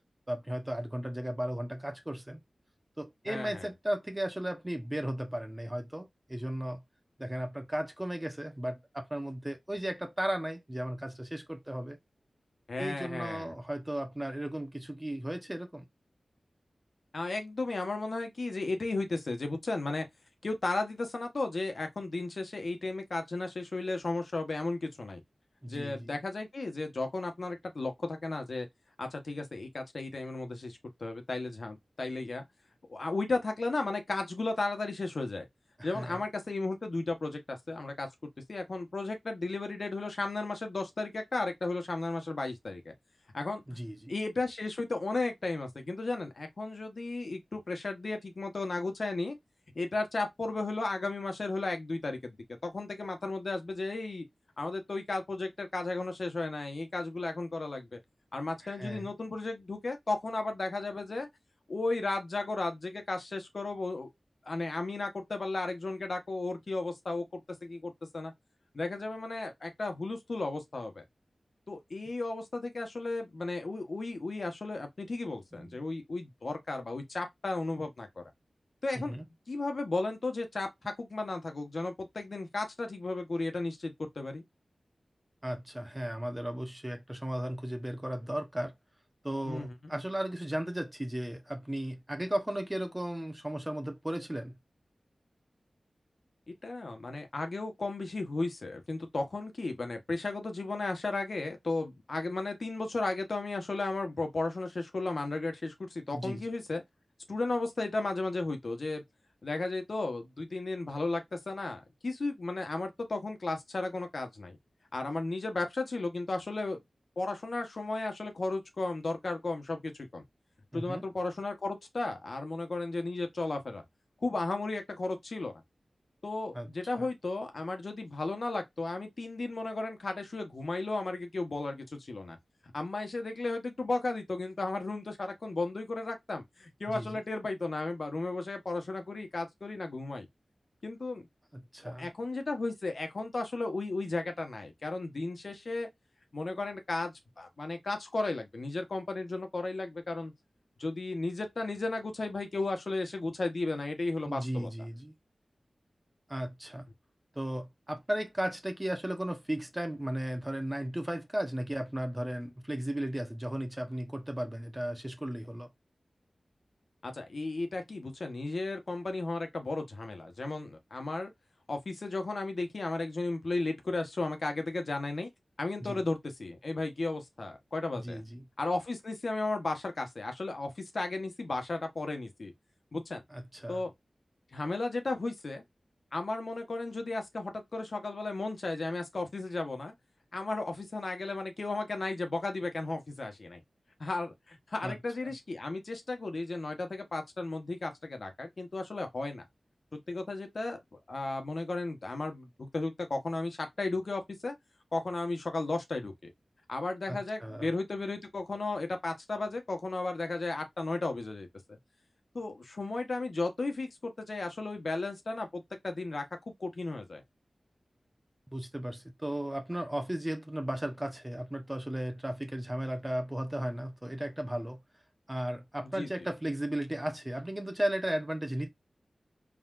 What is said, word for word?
তো আপনি হয়তো আট ঘন্টার জায়গায় বারো ঘন্টা কাজ করছেন। তো এই হ্যাঁ, হ্যাঁ। মাইন্ডসেটটা থেকে আসলে আপনি বের হতে পারেন নাই হয়তো। এজন্য দেখেন আপনার কাজ কমে গেছে বাট আপনার মধ্যে ওই যে একটা তাড়া নাই যে আমার কাজটা শেষ করতে হবে। হ্যাঁ, এইজন্য হ্যাঁ। হয়তো আপনার এরকম কিছু কি হয়েছে এরকম? আ একদমই আমার মনে হয় কি যে এটাই হইতেছে যে বুঝছেন? মানে কেউ তাড়া দিতেছে না তো যে এখন দিন শেষে এই টাইমে কাজ না শেষ হইলে সমস্যা হবে এমন কিছু নাই। যে জি, জি। দেখা যায় কি যে যখন আপনার একটা লক্ষ্য থাকে না যে আচ্ছা ঠিক আছে এই কাজটা এই টাইমের মধ্যে শেষ করতে হবে তাইলে ঝা তাইলে ইয়া আ ওইটা থাকলে না মানে কাজগুলো তাড়াতাড়ি শেষ হয়ে যায়। যেমন হ্যাঁ, আমার কাছে এই মুহূর্তে দুই টা প্রজেক্ট আছে। আমরা কাজ করতেছি। এখন প্রজেক্টটার ডেলিভারি ডেট হলো সামনের মাসের দশ তারিখে একটা, আরেকটা হলো সামনের মাসের বাইশ তারিখে। এখন জি, জি। এটা শেষ হইতে অনেক টাইম আছে। কিন্তু জানেন এখন যদি একটু প্রেশার দিয়ে ঠিকমতো না গুছায় নিই, এটার চাপ পড়বে হলো আগামী মাসের হলো এক দুই তারিখের দিকে। তখন থেকে মাথার মধ্যে আসবে যে এই আমাদের তো ওই কাল প্রজেক্টের কাজ এখনো শেষ হয় নাই। এই কাজগুলো এখন করা লাগবে। আর মাঝখানে যদি হ্যাঁ, নতুন প্রজেক্ট ঢুকে তখন আবার দেখা যাবে যে ওই রাত জাগো, রাত জেগে কাজ শেষ করো। ব মানে আমি না করতে পারলে আরেকজনকে ডাকো, ওর কি অবস্থা? ও করতেছে কি করতেছে না? দেখা যাবে মানে একটা হুলস্থুল অবস্থা হবে। তো এই অবস্থা থেকে আসলে মানে ওই ওই ওই আসলে আপনি ঠিকই বলছেন যে ওই ওই দরকার বা ওই চাপটা অনুভব না করা। তো হু, এখন হু। কিভাবে বলেন তো যে চাপ থাকুক বা না থাকুক যেন প্রত্যেকদিন কাজটা ঠিকভাবে করি এটা নিশ্চিত করতে পারি? আচ্ছা, হ্যাঁ, আমাদের অবশ্যই একটা সমাধান খুঁজে বের করা দরকার। তো হুম, হুম। আসলে আরো কিছু জানতে চাচ্ছি যে, আপনি আগে কখনো কি এরকম সমস্যার মধ্যে পড়েছিলেন? এটা না মানে আগেও কম বেশি হইছে। কিন্তু তখন কি মানে পেশাগত জীবনে আসার আগে তো আগে মানে তিন বছর আগে তো আমি আসলে আমার প পড়াশোনা শেষ করলাম, আন্ডারগ্রেড শেষ করছি। তখন জি, কি জি। হইছে? স্টুডেন্ট অবস্থায় এটা মাঝে, মাঝে হইতো যে দেখা যাইত দুই তিন দিন ভালো লাগতেছে না। কিছুই মানে আমার তো তখন ক্লাস ছাড়া কোন কাজ নাই। আর আমার নিজের ব্যবসা ছিল কিন্তু আসলে পড়াশোনার সময়ে আসলে খরচ কম, দরকার কম, সবকিছুই কম। হু, হু। শুধুমাত্র পড়াশোনার খরচটা আর মনে করেন যে নিজের চলাফেরা। খুব আহামরি একটা খরচ ছিল না। তো যেটা আচ্ছা। হইতো আমার যদি ভালো না লাগতো, আমি তিন দিন মনে করেন খাটে শুয়ে ঘুমাইলেও আমাকে কেউ বলার কিছু ছিল না। আম্মা এসে দেখলে হয়তো একটু বকা দিত। কিন্তু আমার রুম তো সারাক্ষণ বন্ধই করে রাখতাম। কেউ জি, জি। আসলে টের পাইত না। আমি বা রুমে বসে পড়াশোনা করি, কাজ করি না ঘুমাই। কিন্তু আচ্ছা। এখন যেটা হইছে, এখন তো আসলে ওই, ওই জায়গাটা নাই। কারণ দিন শেষে মনে করেন কাজ আ মানে কাজ করাই লাগবে। নিজের কোম্পানির জন্য করাই লাগবে। কারণ যদি নিজেরটা নিজে না গুছাই ভাই কেউ আসলে এসে গুছায় দিবে না। এটাই হলো জি, জি, বাস্তবতা। জি। আচ্ছা। তো আপনার এই কাজটা কি আসলে কোনো ফিক্সড টাইম মানে ধরেন নাইন to ফাইভ কাজ? নাকি আপনার ধরেন ফ্লেক্সিবিলিটি আছে? যখন ইচ্ছা আপনি করতে পারবেন, এটা শেষ করলেই হলো? আচ্ছা, এ এটা কি বুঝছেন? নিজের কোম্পানি হওয়ার একটা বড় ঝামেলা। যেমন আমার অফিসে যখন আমি দেখি আমার একজন এমপ্লয়ি লেট করে আসছে, ও আমাকে আগে থেকে জানায় নাই। আমি কিন্তু জি, ওরে ধরতেছি। "এই ভাই কি অবস্থা? কয়টা জি, বাজে?" জি। আর অফিস নিছি আমি আমার বাসার কাছে। আসলে অফিসটা আগে নিছি, বাসাটা পরে নিছি। বুঝছেন? আচ্ছা। তো ঝামেলা যেটা হইছে, আমার মনে করেন যদি আজকে হঠাৎ করে সকালবেলায় মন চায় যে আমি আজকে অফিসে যাব না। আমার অফিসে না গেলে মানে কেউ আমাকে নাই যে বকা দিবে কেন অফিসে আসি নাই। আর আরেকটা আচ্ছা। জিনিস কি আমি চেষ্টা করি যে নয়টা থেকে পাঁচটা টার মধ্যেই কাজটাকে রাখার। কিন্তু আসলে হয় না। সত্যি কথা যেটা আ মনে করেন আমার ঢুকতে, ঢুকতে কখনো আমি সাতটা টায় ঢুকি অফিসে, কখনো আমি সকাল দশটা টায় ঢুকি। আবার দেখা যায় আচ্ছা। বের হইতে, বের হইতে কখনো এটা পাঁচটা বাজে, কখনো আবার দেখা যায় আটটা নয়টা টাও বেজে যাইতেছে। তো সময়টা আমি যতই ফিক্স করতে চাই আসলে ওই ব্যালেন্সটা না প্রত্যেকটা দিন রাখা খুব কঠিন হয়ে যায়। বুঝতে পারছি। তো আপনার অফিস যেহেতু আপনার বাসার কাছে, আপনার তো আসলে ট্রাফিকের ঝামেলাটা পোহাতে হয় না। তো এটা একটা ভালো। আর আপনার জি, যে জি। একটা ফ্লেক্সিবিলিটি আছে, আপনি কিন্তু চাইলে এটার অ্যাডভান্টেজ নিতে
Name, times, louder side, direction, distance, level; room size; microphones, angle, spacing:
voice 1, 0.3-2.4 3.0-6.8 7.2-12.0 12.8-15.9 25.6-26.1 35.8-36.2 43.7-44.1 58.6-59.1 75.5-75.8 78.9-79.2 85.4-88.7 89.2-94.5 106.1-106.5 120.7-121.1 126.5-127.1 136.9-137.2 141.5-142.1 154.3-155.1 156.3-156.9 157.3-165.7 175.8-176.0 178.0-178.4 183.3-183.8 194.8-195.0 207.1-207.7 218.5-224.8 225.3-228.7, right 1 dB, 15° right, 1.0 m, -35 dB
voice 2, 3.2-3.7 12.7-13.5 17.1-20.1 20.4-25.2 25.7-28.7 29.0-32.4 32.9-35.4 35.8-38.1 38.5-42.9 43.3-43.6 44.1-49.4 49.7-52.4 52.6-54.2 54.6-58.0 58.3-61.3 61.7-64.1 64.4-68.3 68.7-71.0 71.7-78.2 78.8-79.2 79.5-84.4 89.5-89.7 96.6-106.8 107.3-109.0 109.4-114.6 114.9-116.8 117.2-120.2 120.7-123.8 124.2-125.6 126.2-132.4 132.7-140.3 140.8-141.3 141.8-145.9 146.3-150.3 150.8-154.7 167.0-171.3 171.7-175.3 175.6-178.2 178.6-182.5 182.9-183.2 183.7-183.9 184.5-185.6 186.1-189.9 190.3-193.6 194.0-199.4 199.9-200.8 201.1-204.5 204.9-206.3 206.7-211.8 212.3-216.2 216.6-217.2 225.9-226.1, left 2 dB, 65° left, 1.3 m, -34 dB
4.1 x 3.8 x 2.5 m
wide cardioid pair, 50°, 0 cm